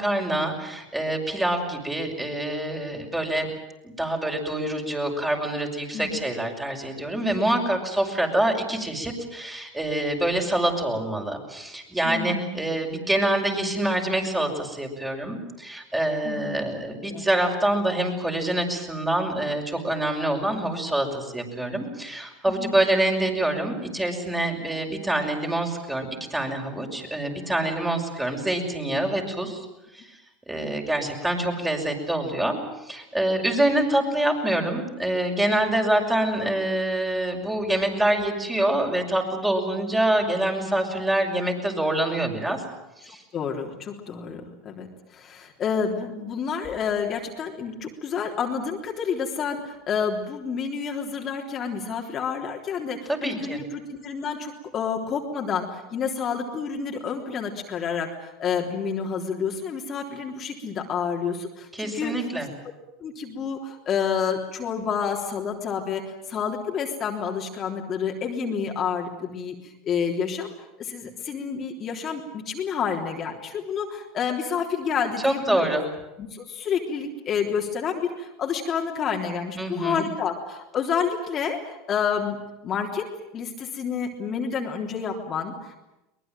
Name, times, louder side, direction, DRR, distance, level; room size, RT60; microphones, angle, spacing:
voice 1, 0.0-3.5 3.8-29.6 29.9-30.1 30.5-42.6 43.0-43.2 53.1-53.6 61.7-62.5 75.2-75.9 79.6-80.0, right 1 dB, 10° right, 1 dB, 6.1 m, -26 dB
voice 2, 5.9-6.2 12.0-12.5 16.2-16.6 17.1-17.2 22.6-22.7 43.3-44.9 45.1-62.1 63.0-66.0 66.3-75.7 76.2-81.6 81.9-83.1 83.3-85.8, left 6 dB, 40° left, 1 dB, 3.6 m, -29 dB
23.5 x 20.0 x 9.2 m, 0.95 s
hypercardioid pair, 95°, 0 cm